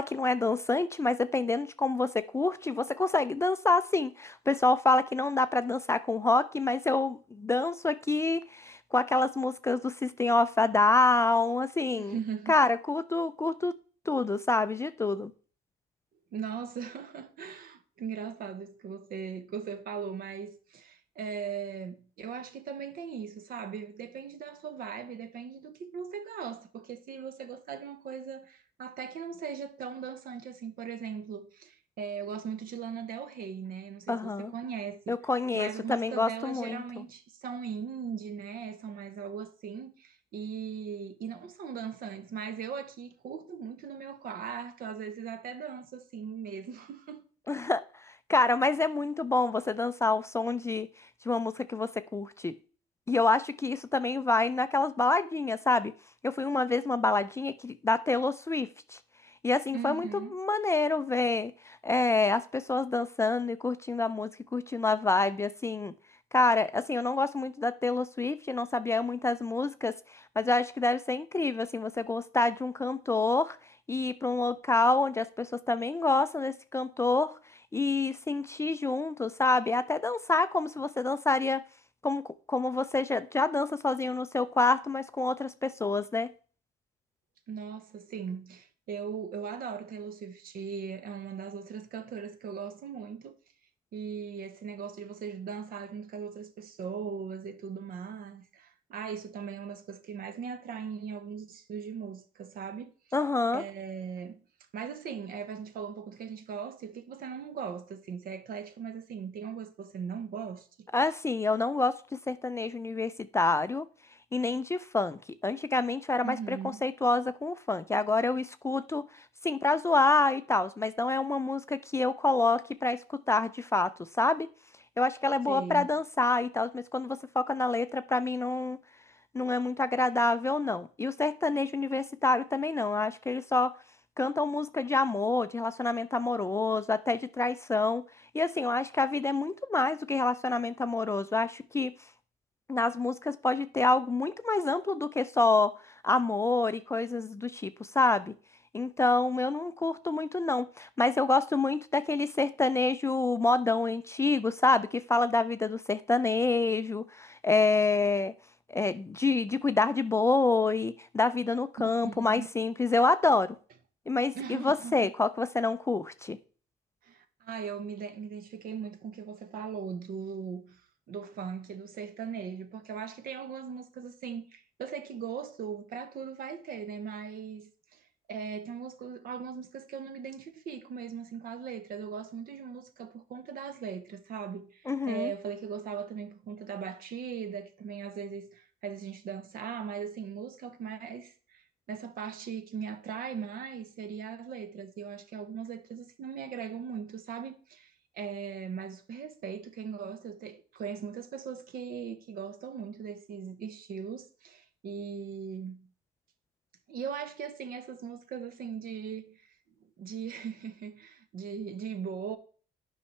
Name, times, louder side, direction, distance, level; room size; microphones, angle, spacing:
voice 1, 0.0-12.1 12.5-13.7 14.1-15.3 34.1-34.5 35.1-36.8 47.5-50.9 51.3-52.5 53.1-55.9 56.2-59.0 59.4-65.9 66.3-73.6 73.9-77.3 77.7-81.6 82.0-82.2 82.5-86.3 103.1-103.6 110.9-112.0 112.3-113.9 114.3-123.0 123.3-123.9 124.2-124.5 125.0-128.8 129.3-133.7 134.2-138.0 138.3-141.9 142.7-145.7 146.0-148.3 148.7-158.3 158.7-163.6 164.1-166.4 184.9-185.3, left 3 dB, 15° left, 0.4 m, -27 dB
voice 2, 12.0-12.5 16.3-35.2 35.5-47.3 59.7-60.3 87.5-93.4 93.9-102.9 103.5-104.4 104.7-110.9 116.2-116.8 125.5-125.9 161.8-162.5 164.3-165.1 167.0-170.8 171.1-191.6 191.9-205.9 206.9-209.4 210.0-212.4, right 7 dB, 60° right, 0.9 m, -39 dB
9.8 x 5.6 x 3.2 m
cardioid pair, 110°, 17 cm